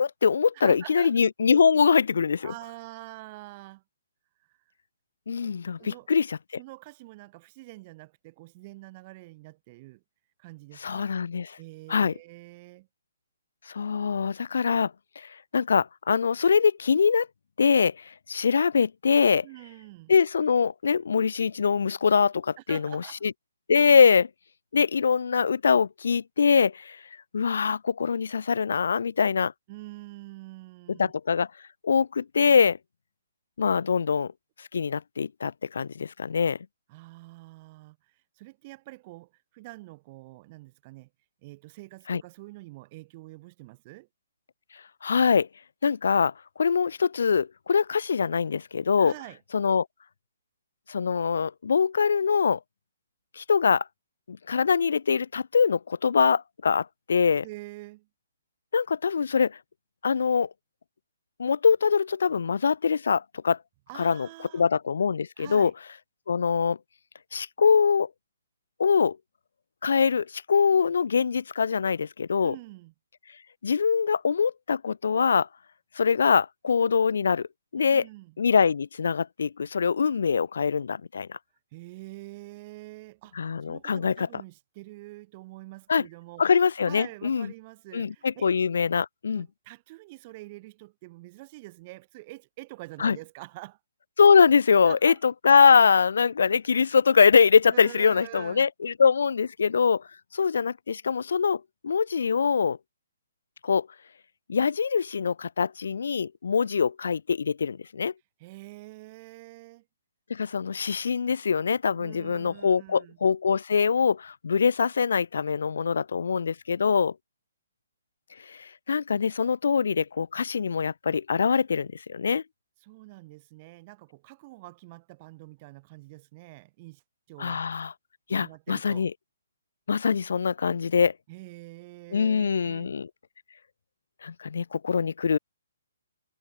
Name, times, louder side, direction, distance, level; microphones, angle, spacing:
voice 1, 0.0-2.5 5.3-6.4 10.8-11.6 11.9-12.1 13.7-17.3 17.6-19.5 20.1-23.3 23.7-24.3 24.7-27.0 27.3-29.5 31.0-31.5 31.8-32.8 33.6-34.3 34.7-36.6 42.1-42.2 45.0-45.5 45.8-49.1 49.5-49.9 50.9-52.6 53.4-53.8 54.3-57.4 58.7-59.6 60.0-60.5 61.4-63.6 63.9-64.3 64.5-65.7 66.3-66.8 67.3-68.1 68.8-69.2 69.8-72.5 73.6-75.5 75.9-77.5 77.7-78.0 78.4-81.4 83.4-84.4 85.9-86.0 86.4-87.5 87.9-89.5 93.0-93.2 94.2-100.0 100.3-102.8 103.6-103.9 104.5-108.1 110.3-117.1 118.5-122.4 127.4-127.9 128.3-129.1 129.9-131.1 132.1-133.1 134.2-135.4, left 6 dB, 70° left, 2.4 m, -23 dB
voice 2, 0.5-1.1 2.4-3.8 4.5-4.6 5.4-5.5 5.8-6.1 6.6-10.0 10.4-11.1 11.6-12.9 19.4-20.1 22.7-23.2 29.7-31.1 36.9-41.1 41.4-44.1 49.0-49.4 57.4-58.1 63.9-64.7 65.4-65.7 72.4-72.9 77.8-78.4 81.7-83.4 83.7-86.4 86.9-88.5 89.3-93.8 94.9-95.2 97.7-98.7 108.4-109.9 112.0-113.2 122.8-127.0 127.3-127.7 128.3-129.1 131.3-132.9, right 21 dB, 25° right, 5.5 m, -45 dB
hypercardioid pair, 165°, 0 cm